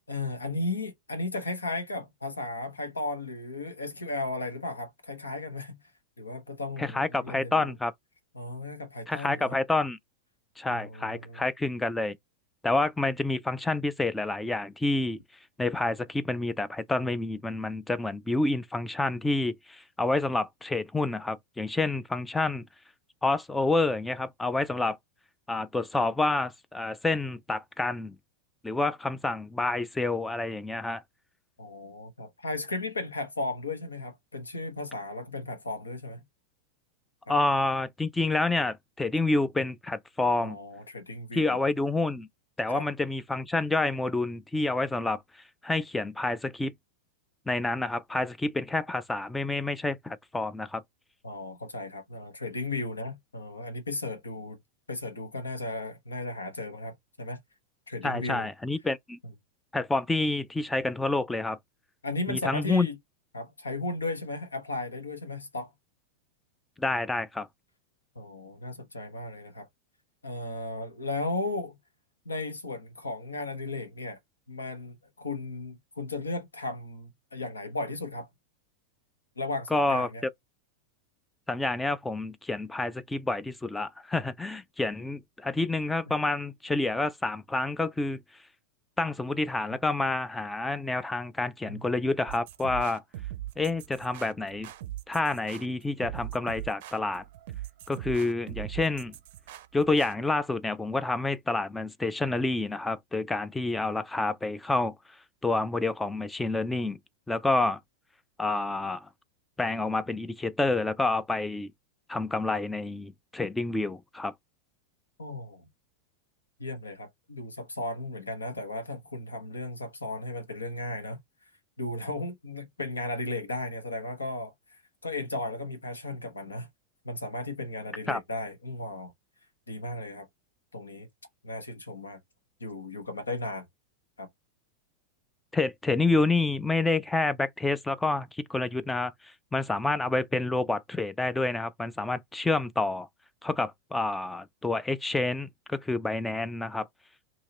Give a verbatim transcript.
เอ่ออันนี้อันนี้จะคล้ายๆกับภาษา Python หรือ เอส คิว แอล อสคิวแอลอะไรหรือเปล่าครับคล้ายๆกันไหมหรือว่าก็ต้องคล้ายๆกับ นิดนึง Python ครับอ๋อคล้ายๆกับ ค Python ล้ายๆกับ เนาะ Python ใช่อ๋คล้ายคล้ายอคลึงกันเลย แต่ว่ามันจะมีฟังก์ชันพิเศษหลายๆอย่างที่ใน PyScript มันมีแต่ Python ไม่มีมันมันจะเหมือน built-in ฟังก์ชันที่เอาไว้สำหรับเทรดหุ้นนะครับอย่างเช่นฟังก์ชัน crossover อย่างเงี้ยครับเอาไว้สำหรับอ่าตรวจสอบว่าอ่าเส้นตัดกันหรือว่าคำสั่ง buy sell อะไรอย่างเงี้ยฮะ อ๋อครับ PyScript นี่เป็นแพลตฟอร์มด้วยใช่ไหมครับเป็นชื่อภาษาแล้วก็เป็นแพลตฟอร์มด้วยใช่ไหมครัเอ่อบจริงๆแล้วเนี่ย TradingView เป็นแพลตฟอร์อ๋อ มที่เอา TradingView ไว้ดูหุ้น แต่ว่ามันจะมีฟังก์ชันย่อยโมดูลที่เอาไว้สำหรับให้เขียน PyScript ในนั้นนะครับ PyScript เป็นแค่ภาษาไม่ไม่ไม่ใช่แพลตฟอร์มนะครับอ๋อเข้าใจครับเอ่อ TradingView นะอ๋ออันนี้ไปเสิร์ชดูไปเสิร์ชดูก็น่าจะน่าจะหาเจอมั้งครับใช่ไหม ใช่ใช่ TradingView อันนี้เป็นแพลตฟอร์มที่ที่ใช้กันทั่วโลกเลยครับ อันนี้มัมีนสามารถที่ทั้งหุ้นครับใช้หุ้นด้วยใช่ไหม apply ได้ด้วยใช่ไหม stock ได้ได้ครับ โอ้น่าสนใจมากเลยนะครับเอ่อแล้วในส่วนของงานอดิเรกเนี่ยมันคุณคุณจะเลือกทำอย่างไหนบ่อยที่สุดครับระหว่างสาก็มอย่างเนี้ยจะสามอย่างเนี้ยผมเขียน PyScript บ่อยที่สุดละ เขียนอาทิตย์หนึ่งก็ประมาณเฉลี่ยก็สามครั้งก็คือตั้งสมมุติฐานแล้วก็มาหาแนวทางการเขียนกลยุทธ์นะครับว่าเอ๊ะจะทำแบบไหนท่าไหนดีที่จะทำกำไรจากตลาดก็คืออย่างเช่นยกตัวอย่างล่าสุดเนี่ยผมก็ทำให้ตลาดมัน stationary นะครับโดยการที่เอาราคาไปเข้าตัวโมเดลของ machine learning แล้วก็อ่า แปลงออกมาเป็นอินดิเคเตอร์แล้วก็เอาไปทำกำไรใน Trading View ครับโอ้เยี่ยมเลยครับดูซับซ้อนเหมือนกันนะแต่ว่าถ้าคุณทำเรื่องซับซ้อนให้มันเป็นเรื่องง่ายเนอะดูแล้วเป็นงานอดิเรกได้เนี่ยแสดงว่าก็ก็เอนจอยแล้วก็มีแพชชั่นกับมันนะมันสามารถที่เป็นงานอดิครับเรกได้อืมว้าวดีมากเลยครับตรงนี้น่าชื่นชมมากอยู่อยู่กับมันได้นานครับ เทรด Trading View นี่ไม่ได้แค่ back test แล้วก็คิดกลยุทธ์นะครับมันสามารถเอาไปเป็นโรบอทเทรดได้ด้วยนะครับมันสามารถเชื่อมต่อเข้ากับอ่าตัว Exchange ก็คือ Binance นะครับ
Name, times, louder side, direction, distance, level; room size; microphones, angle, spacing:
voice 1, 0.1-5.8 6.2-7.8 8.3-9.6 10.7-11.4 31.6-36.2 37.3-37.4 40.4-41.6 42.7-42.9 51.2-54.6 54.9-57.4 57.9-58.5 62.0-63.0 63.3-65.7 68.1-69.7 70.2-71.8 72.2-74.2 74.5-78.3 79.4-80.2 91.7-91.8 115.2-115.7 116.6-121.2 121.8-126.7 127.0-129.1 129.7-130.3 130.7-131.1 131.4-132.2 132.6-133.7 134.2-134.3, left 2 dB, 75° left, 1.0 m, -35 dB
voice 2, 6.8-7.9 9.1-10.0 10.6-12.2 12.6-15.2 15.6-22.7 23.2-25.0 25.5-28.2 28.6-31.0 37.3-40.6 41.3-42.3 42.6-45.2 45.6-46.7 47.5-50.8 58.0-59.2 59.7-61.6 62.3-62.9 66.8-67.5 79.7-80.1 81.5-88.2 89.0-93.0 93.6-94.7 95.1-97.2 97.9-99.1 99.7-105.0 105.4-107.0 107.3-107.8 108.4-109.1 109.6-111.7 112.1-114.3 128.1-128.2 135.5-139.1 139.5-143.1 143.4-146.9, left 2 dB, 10° left, 0.4 m, -28 dB
sound 1, 92.3-100.1, right 13 dB, 55° right, 0.5 m, -41 dB
2.8 x 2.7 x 2.8 m
figure-of-eight pair, 90°, 0 cm